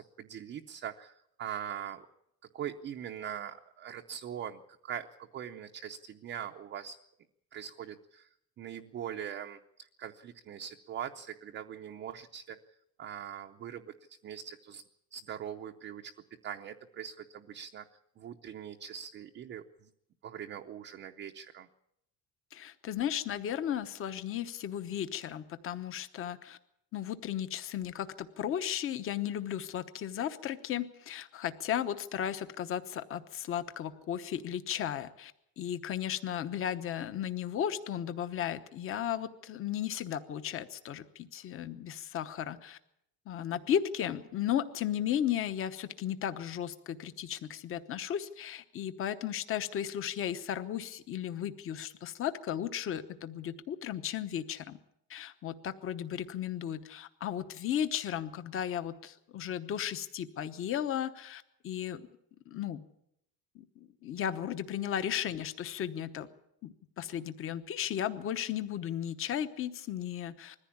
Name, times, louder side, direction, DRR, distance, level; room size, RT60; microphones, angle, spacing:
voice 1, 0.0-2.1 2.5-5.1 5.3-7.0 7.5-8.3 8.6-12.6 13.0-13.9 14.2-14.8 15.1-16.1 16.4-17.9 18.2-19.9 20.2-21.7, right 9 dB, 30° right, 4 dB, 0.7 m, -42 dB
voice 2, 22.5-26.6 26.9-42.8 43.3-54.8 55.1-62.1 62.5-62.8 63.5-66.3 66.6-70.5, left 10 dB, 35° left, 11 dB, 1.0 m, -35 dB
21.5 x 14.5 x 8.6 m, 0.78 s
cardioid pair, 180°, 40 cm